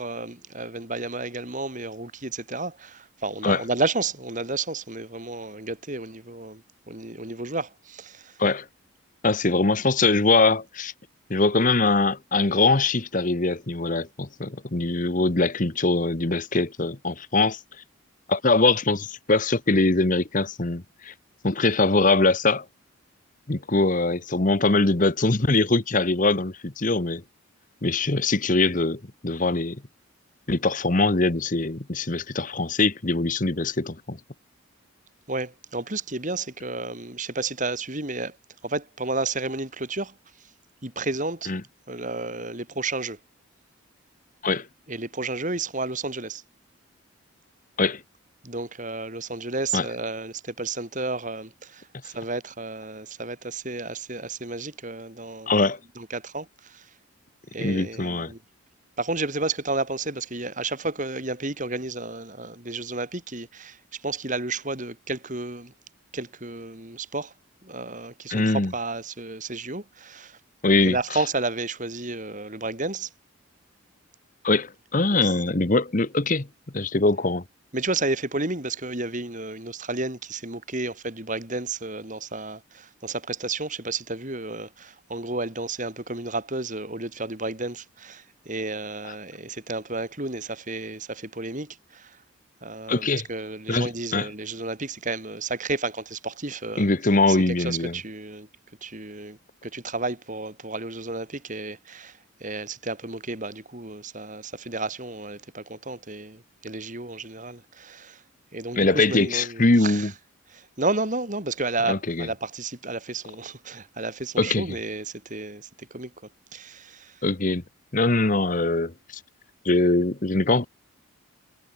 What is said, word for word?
euh, Wembanyama également, meilleur rookie, et cetera. Enfin, on a, Ouais, on a de la chance, on a de la chance, on est vraiment gâté au niveau, au, ni- au niveau joueur. ouais. Ah, c'est vraiment, je pense que je vois, je vois quand même un, un grand shift arriver à ce niveau-là, je pense, euh, au niveau de la culture euh, du basket euh, en France. Après avoir, je pense, je suis pas sûr que les Américains sont, sont très favorables à ça. Du coup, euh, il y a sûrement pas mal de bâtons dans les roues qui arrivera dans le futur, mais, mais je suis assez curieux de, de voir les, les performances déjà de ces, de ces basketteurs français et puis l'évolution du basket en France, quoi. Ouais. Et en plus, ce qui est bien, c'est que, euh, je sais pas si tu as suivi, mais euh, en fait, pendant la cérémonie de clôture, ils présentent Mm. euh, le- les prochains jeux. Ouais, Et les prochains jeux, ils seront à Los Angeles. ouais, Donc euh, Los Angeles, ouais, euh, le Staples Center, euh, ça va être, euh, ça va être assez, assez, assez magique euh, dans, ouais, dans quatre ans. Et exactement, ouais. par contre, je ne sais pas ce que tu en as pensé, parce qu'à chaque fois qu'il y a un pays qui organise un- un- des Jeux Olympiques, il- je pense qu'il a le choix de quelques, quelques sports euh, qui sont propres Mm. à ce- ces J O. Et la Oui, France, elle avait choisi euh, le breakdance. oui, oui. Ah, Et le, vo- le, ok, j'étais pas au courant. Mais tu vois, ça avait fait polémique parce qu'il y avait une, une Australienne qui s'est moquée en fait du breakdance euh, dans sa, dans sa prestation. Je sais pas si tu as vu, euh, en gros, elle dansait un peu comme une rappeuse euh, au lieu de faire du breakdance. Et, euh, et c'était un peu un clown et ça fait, ça fait polémique. Euh, Ok, parce que les gens ils disent euh, ouais, les Jeux Olympiques c'est quand même euh, sacré. Enfin, quand tu es sportif, euh, exactement, c'est oui, quelque bien chose que évidemment. tu, que tu, que tu travailles pour, pour aller aux Jeux Olympiques. Et, et elle s'était un peu moquée. Bah, du coup, euh, sa, sa fédération, elle n'était pas contente et, et les J O en général. Et donc, Mais du elle a coup, pas je me été demande. exclue ou... Non, non, non, non, parce qu'elle a, Ok, elle a ok, participé, elle a fait son, elle a fait son ok, show, ok, mais c'était, c'était comique, quoi. ok. Non, non, non, euh, je, je n'ai pas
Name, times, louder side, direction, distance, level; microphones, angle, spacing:
voice 1, 0.0-6.6 6.9-8.4 35.3-38.4 38.6-40.1 40.8-41.5 41.9-43.2 44.9-46.4 48.4-55.7 56.0-56.9 57.5-58.4 59.0-65.7 66.1-67.3 67.6-70.4 70.8-73.1 75.1-75.3 77.7-92.2 92.6-96.9 97.3-98.5 98.8-108.2 108.5-110.1 110.5-116.1 116.5-117.2, right 3 dB, 35° right, 3.5 m, -32 dB
voice 2, 9.2-10.9 11.3-17.6 18.3-21.1 21.4-22.6 23.5-27.2 27.8-29.8 30.5-34.2 41.5-41.6 44.4-44.7 47.8-48.0 49.7-49.9 55.5-55.8 57.6-58.3 68.3-68.7 70.6-71.0 74.4-76.5 76.7-77.4 92.9-93.3 93.7-94.3 96.8-98.0 108.8-110.1 111.9-112.3 114.4-114.6 117.2-117.6 117.9-119.2 119.6-120.7, left 3 dB, 40° left, 1.1 m, -22 dB
head